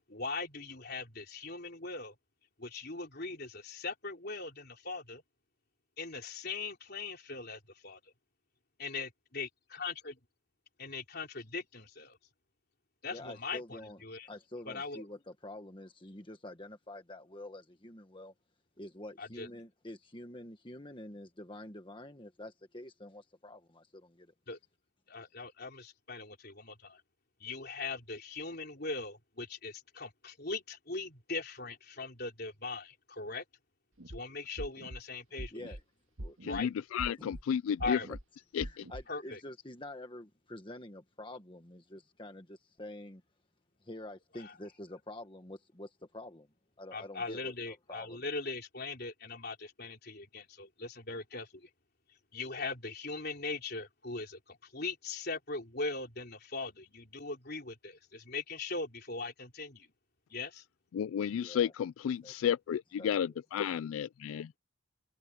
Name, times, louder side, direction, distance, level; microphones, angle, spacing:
voice 1, 0.1-2.2 2.6-5.2 6.0-8.0 8.8-9.1 9.3-10.1 10.8-12.2 13.0-14.3 14.7-15.0 19.2-19.5 24.5-24.6 25.1-27.0 27.4-33.4 34.1-35.5 36.5-36.7 37.8-38.1 39.1-39.4 44.4-44.5 46.9-51.7 52.3-59.9 60.3-60.6, left 3 dB, 50° left, 3.8 m, -40 dB
voice 2, 13.1-14.0 14.3-18.3 18.8-24.3 35.5-35.8 36.2-36.4 37.8-38.1 38.6-43.2 43.8-46.5 46.8-48.2 61.3-61.7 62.2-62.3 63.0-63.4, left 1 dB, 25° left, 1.5 m, -47 dB
Cardiac and Pulmonary Sounds, 34.0-34.2 34.6-35.0 35.4-35.8 36.2-36.6 37.0-37.4 37.8-38.2 38.6-39.0, right 1 dB, 80° right, 1.8 m, -43 dB
voice 3, 36.4-38.0 38.5-38.9 60.9-64.5, left 8 dB, 80° left, 0.3 m, -32 dB
head